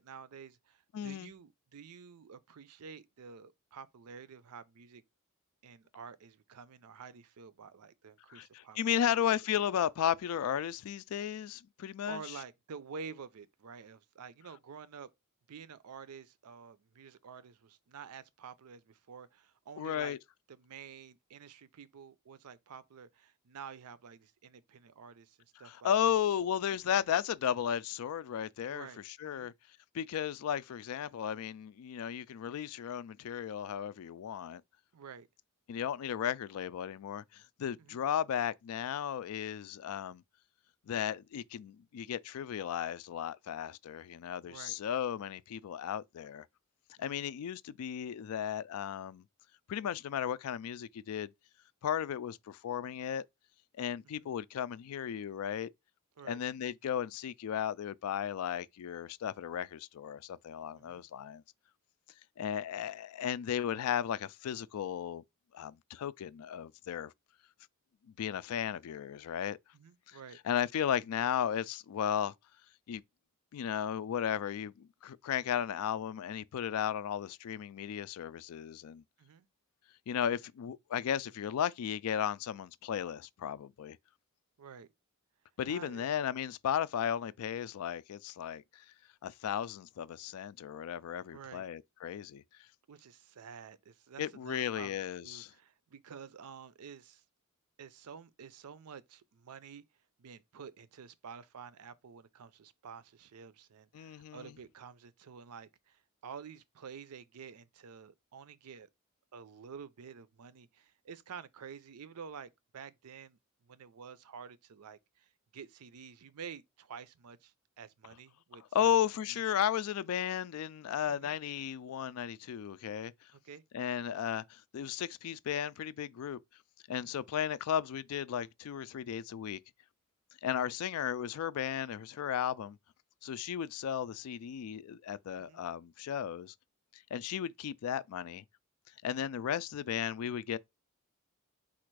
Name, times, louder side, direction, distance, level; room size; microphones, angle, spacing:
voice 1, 0.0-5.0 5.6-9.1 12.1-15.1 15.5-20.2 20.5-26.2 26.9-27.0 28.7-29.5 34.9-35.3 37.8-38.0 44.4-44.8 47.0-47.2 54.2-54.3 56.2-56.4 60.7-61.0 69.7-70.4 79.2-79.5 84.6-84.9 85.7-86.1 91.3-91.7 92.9-97.2 97.8-99.8 100.2-108.9 109.3-119.0 119.3-119.4 121.1-121.4 123.3-123.6 127.0-127.3 130.5-130.7 135.4-135.6 139.1-139.3, right 6 dB, 85° right, 0.5 m, -50 dB
voice 2, 0.9-1.3 8.3-12.2 19.8-20.2 25.6-29.5 29.9-34.6 35.7-40.2 40.9-46.5 47.0-49.2 49.7-51.3 51.8-53.2 53.8-55.7 56.2-61.4 62.4-65.2 65.5-67.1 68.2-69.6 70.1-70.2 70.4-72.3 72.9-73.0 73.5-79.0 80.1-84.0 85.6-88.8 89.2-92.4 94.2-95.5 103.9-104.5 118.7-123.1 123.7-126.4 126.9-129.6 130.4-132.8 133.2-136.5 136.9-138.4 139.0-140.6, left 9 dB, 75° left, 0.3 m, -35 dB
4.2 x 2.4 x 4.6 m
head